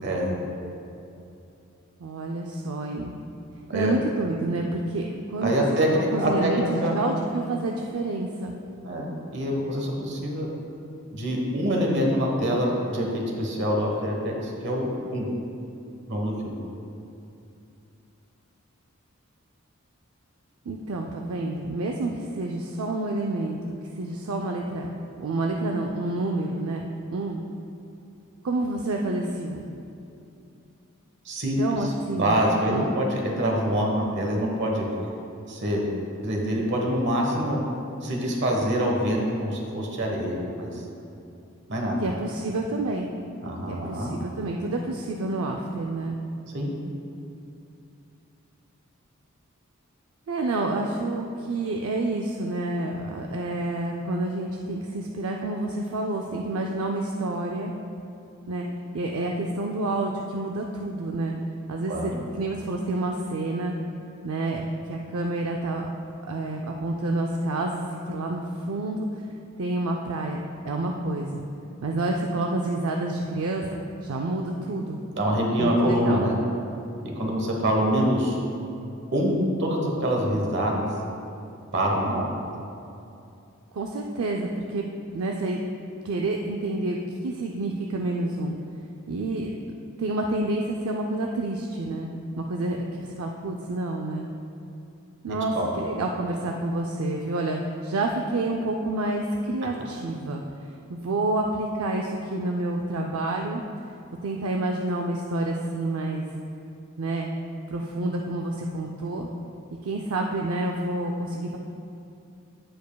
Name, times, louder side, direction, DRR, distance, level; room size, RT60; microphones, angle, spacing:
voice 1, 0.0-0.4 3.7-4.0 5.4-6.9 8.8-9.1 9.3-10.5 11.1-15.3 16.1-16.3 31.2-31.6 32.2-34.9 35.5-35.8 36.2-37.6 38.0-40.7 41.7-42.0 43.4-44.1 46.5-46.7 61.9-62.1 75.2-76.4 77.1-78.4 79.1-80.9 81.7-82.3 95.5-95.7, equal, 55° right, 0 dB, 1.2 m, -25 dB
voice 2, 2.0-3.2 3.7-8.6 20.7-24.9 25.2-27.4 28.4-29.6 31.6-32.4 32.7-32.9 42.0-43.1 43.7-46.2 50.3-57.7 58.5-58.7 58.9-61.3 61.7-63.7 64.2-65.9 66.3-69.2 69.6-70.4 70.6-71.4 71.8-75.0 75.6-76.3 83.7-84.8 85.1-85.6 86.0-87.0 87.2-88.6 89.1-89.5 90.0-92.1 92.4-94.3 95.2-100.4 100.9-103.6 104.2-106.3 107.0-107.3 107.7-109.3 109.8-111.6, right 2 dB, 80° right, 1 dB, 0.5 m, -28 dB
15.5 x 5.3 x 2.3 m, 2.7 s
head